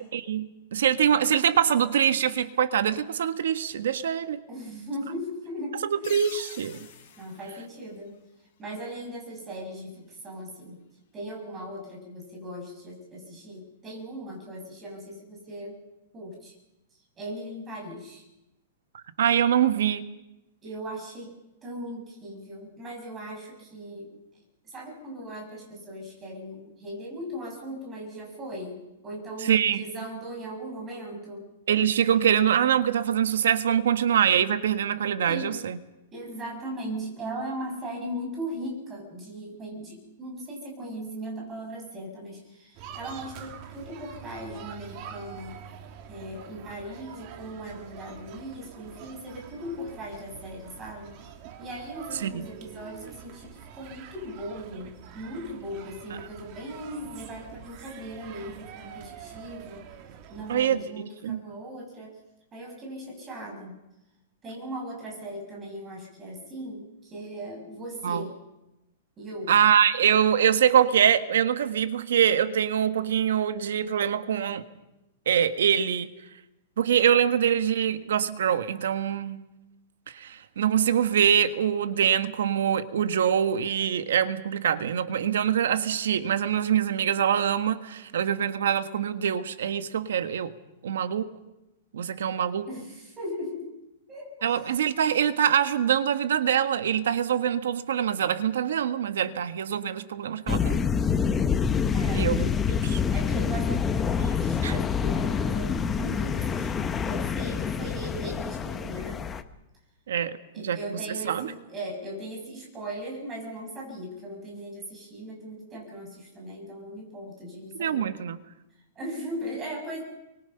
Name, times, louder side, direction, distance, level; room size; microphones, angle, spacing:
voice 1, 0.1-4.4 5.8-6.8 19.2-20.1 29.4-29.8 31.7-35.8 52.2-52.5 60.5-60.8 61.2-61.4 68.0-68.3 69.5-74.6 75.2-76.1 76.8-79.4 80.1-90.5 90.8-91.3 91.9-92.7 94.4-100.8 102.1-102.5 102.8-103.0 104.6-104.8 110.1-110.4 110.6-111.5 117.8-118.4, right 9 dB, 85° right, 1.5 m, -24 dB
voice 2, 4.5-5.8 7.2-8.1 8.6-10.8 11.1-15.8 16.1-16.5 17.2-18.2 20.6-21.3 21.6-24.1 24.6-31.4 35.3-35.7 36.1-45.5 46.1-51.1 51.6-59.8 60.3-62.2 62.5-63.8 64.4-68.3 69.2-69.5 92.7-93.7 94.1-94.5 101.9-102.3 103.1-109.3 110.5-118.1 119.0-120.0, right 1 dB, 15° right, 7.1 m, -38 dB
sound 1, 6.0-8.6, left 8 dB, 50° left, 7.3 m, -46 dB
sound 2, 42.7-60.7, right 8 dB, 35° right, 2.0 m, -45 dB
sound 3, 100.5-109.4, left 6 dB, 15° left, 0.9 m, -26 dB
28.0 x 24.5 x 5.7 m
supercardioid pair, 165°, 0 cm